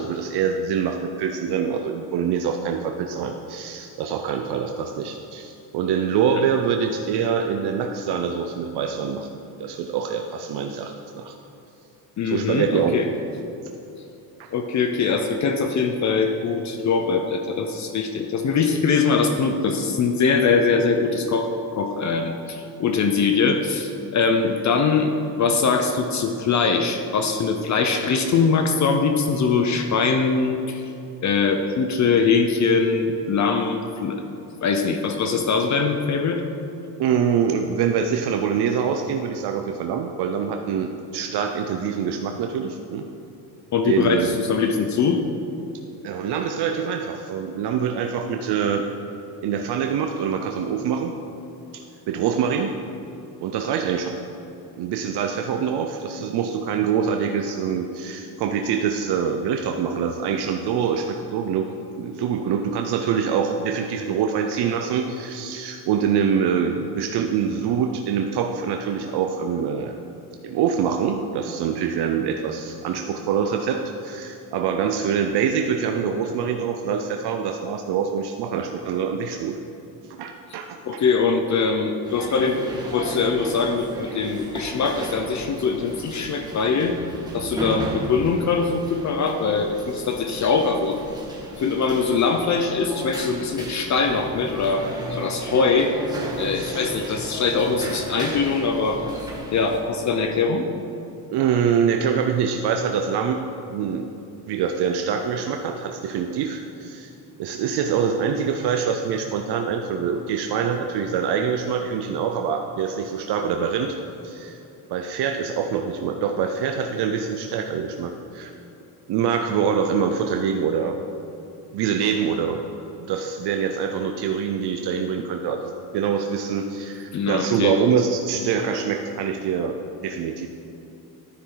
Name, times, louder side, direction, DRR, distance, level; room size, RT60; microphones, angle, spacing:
voice 1, 0.0-9.3 9.6-11.3 12.2-13.0 37.0-43.1 43.8-44.4 46.0-48.9 49.4-51.1 51.7-52.7 53.4-54.2 54.8-61.7 62.0-69.9 70.4-79.6 80.2-81.0 96.5-96.8 101.3-103.4 103.7-104.1 104.5-107.1 107.4-114.0 114.2-114.6 114.9-118.5 119.1-121.0 121.7-122.6 123.0-130.5, right 7 dB, 75° right, 4 dB, 0.7 m, -25 dB
voice 2, 12.2-13.1 14.5-25.1 25.4-30.9 31.2-34.2 34.6-36.4 43.7-45.2 80.8-82.6 82.9-86.9 87.3-91.0 91.6-94.8 95.1-95.9 96.4-99.3 99.5-100.7 127.1-127.7, left 5 dB, 45° left, 5 dB, 0.8 m, -22 dB
sound 1, 82.1-99.8, right 1 dB, 10° right, 1.8 m, -35 dB
12.0 x 10.0 x 3.9 m, 2.9 s
cardioid pair, 150°, 40 cm